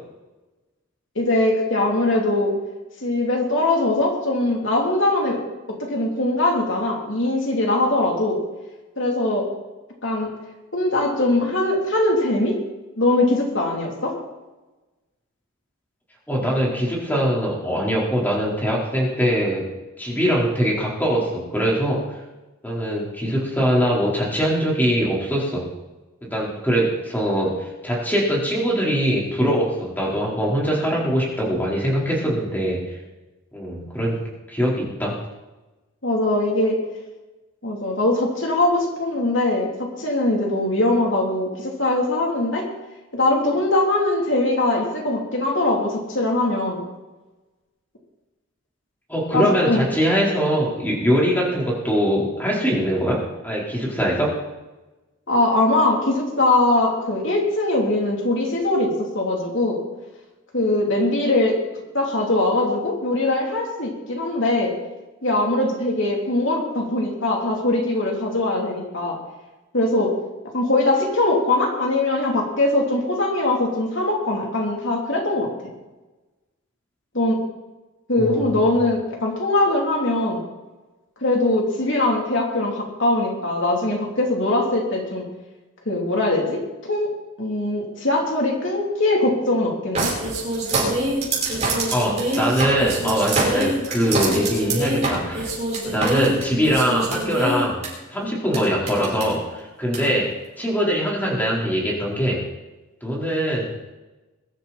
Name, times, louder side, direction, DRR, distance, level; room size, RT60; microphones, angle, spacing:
voice 1, 1.2-2.5 3.0-5.4 5.8-8.4 9.0-9.5 10.0-10.3 10.7-12.6 13.0-14.1 36.0-36.8 37.6-42.7 43.1-46.8 49.3-49.8 55.3-59.8 60.5-61.5 61.9-64.8 65.2-69.2 69.7-70.1 70.5-75.5 77.1-77.4 78.1-80.4 81.2-85.3 85.9-86.6 86.9-90.1, left 2 dB, 55° left, -1 dB, 3.5 m, -21 dB
voice 2, 16.3-19.7 20.0-22.0 22.6-25.7 26.2-32.9 33.5-34.2 34.5-35.2 49.1-54.4 78.2-78.4 91.9-95.5 95.8-97.8 98.1-102.4 103.0-103.7, equal, 10° left, -4 dB, 4.4 m, -22 dB
sound 1, 89.9-97.9 98.5-98.6 98.9-99.2 99.9-100.0, right 2 dB, 30° right, 5.3 m, -24 dB
22.0 x 13.0 x 4.4 m, 1.1 s
head